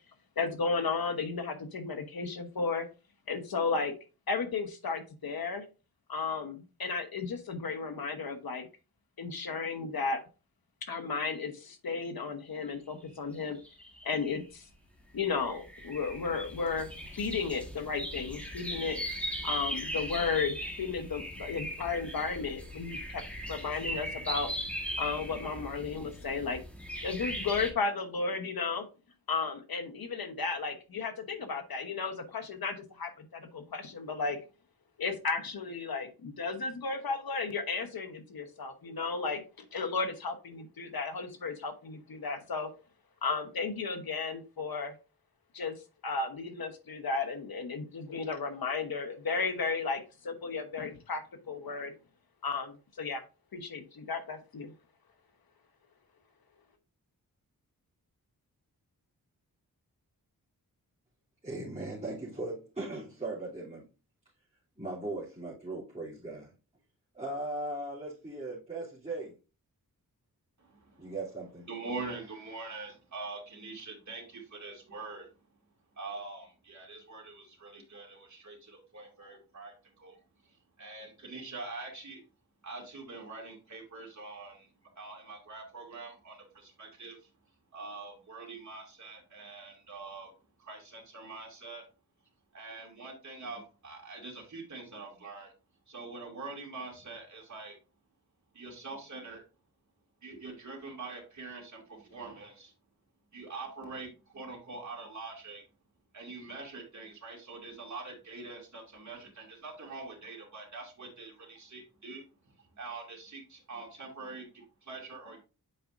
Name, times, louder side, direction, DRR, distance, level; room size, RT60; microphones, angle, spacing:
voice 1, 0.4-2.9 3.3-3.9 4.3-5.6 6.1-8.7 9.2-10.2 10.9-13.6 14.0-14.7 15.1-19.0 19.4-23.2 23.5-24.5 25.0-26.6 27.0-28.9 29.3-34.4 35.0-42.7 43.2-45.0 45.5-45.8 46.0-51.9 52.4-53.2 53.5-54.7, left 4 dB, 70° left, 6 dB, 1.1 m, -34 dB
sound 1, 13.3-14.4 15.0-27.7, equal, 5° left, 1.7 m, -39 dB
voice 2, 61.4-63.9 64.8-66.5 67.1-69.3 71.0-71.6, right 2 dB, 15° right, -9 dB, 2.9 m, -38 dB
voice 3, 70.6-71.1 71.7-75.3 76.0-80.2 80.8-82.2 82.6-84.7 85.0-87.3 87.7-90.3 90.6-91.8 92.5-95.5 95.9-97.8 98.5-99.4 100.2-102.7 103.3-105.6 106.1-112.2 112.8-115.4, right 3 dB, 50° right, 0 dB, 2.4 m, -44 dB
7.7 x 5.1 x 2.6 m, 0.32 s
wide cardioid pair, 75°, 37 cm